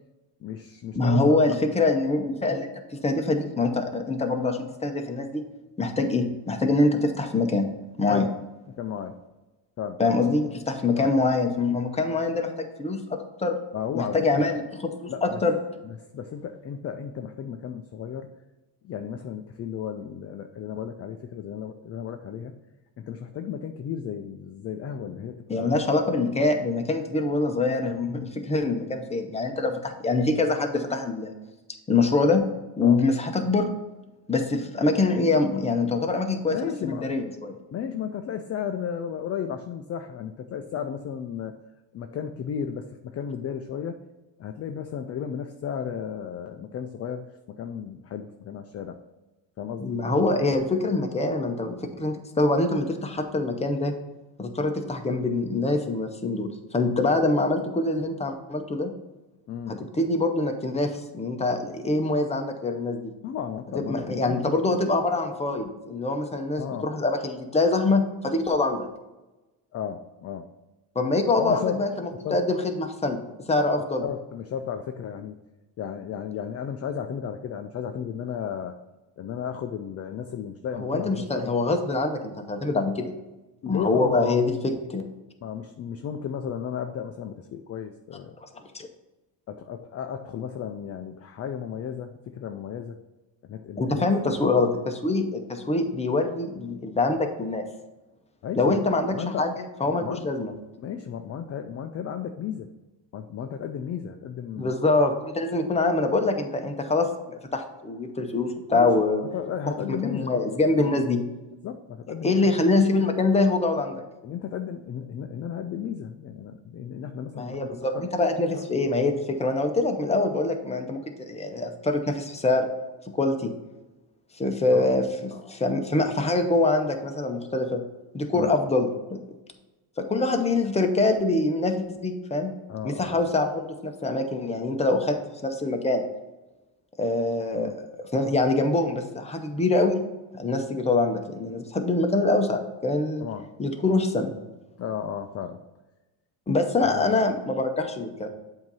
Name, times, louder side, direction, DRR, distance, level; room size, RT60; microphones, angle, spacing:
voice 1, 0.4-1.4 8.1-8.3 8.8-9.1 9.8-10.0 11.0-11.1 13.7-14.6 15.1-15.4 15.8-18.3 18.8-22.5 23.0-25.8 32.8-33.0 36.5-37.1 37.7-41.5 41.9-44.0 44.4-49.0 49.6-50.0 59.5-59.8 63.2-64.8 66.6-66.9 69.7-70.5 71.4-71.8 72.2-72.4 74.0-75.4 75.8-78.8 79.2-81.5 83.6-84.4 85.4-88.4 89.5-93.0 93.4-94.1 98.4-99.5 99.9-100.2 100.8-102.7 103.1-104.7 108.7-108.9 109.2-110.3 111.6-112.5 114.2-118.1 124.7-125.0 128.3-128.6 132.7-133.2 137.5-137.7 143.2-143.5 144.8-145.6 146.8-147.2, left 8 dB, 35° left, 7 dB, 0.4 m, -34 dB
voice 2, 0.9-5.4 5.8-7.7 8.0-8.3 10.0-12.5 12.8-13.0 13.4-13.6 13.9-14.6 15.0-15.5 25.5-31.3 31.9-32.4 32.8-33.7 34.3-37.6 49.8-53.9 54.4-58.9 59.7-63.1 63.7-68.9 70.9-73.2 73.5-74.0 80.8-83.1 83.7-85.0 88.7-88.9 93.8-97.7 98.6-100.5 104.6-109.2 109.9-111.2 112.2-114.0 117.3-122.7 123.1-123.5 124.4-127.8 128.1-129.2 130.0-132.5 132.8-135.2 135.4-136.0 137.0-137.7 138.1-140.0 140.3-143.3 143.6-144.3 146.5-148.3, left 2 dB, 15° left, 4 dB, 0.8 m, -24 dB
7.6 x 2.8 x 5.4 m, 1.1 s
cardioid pair, 100°, 48 cm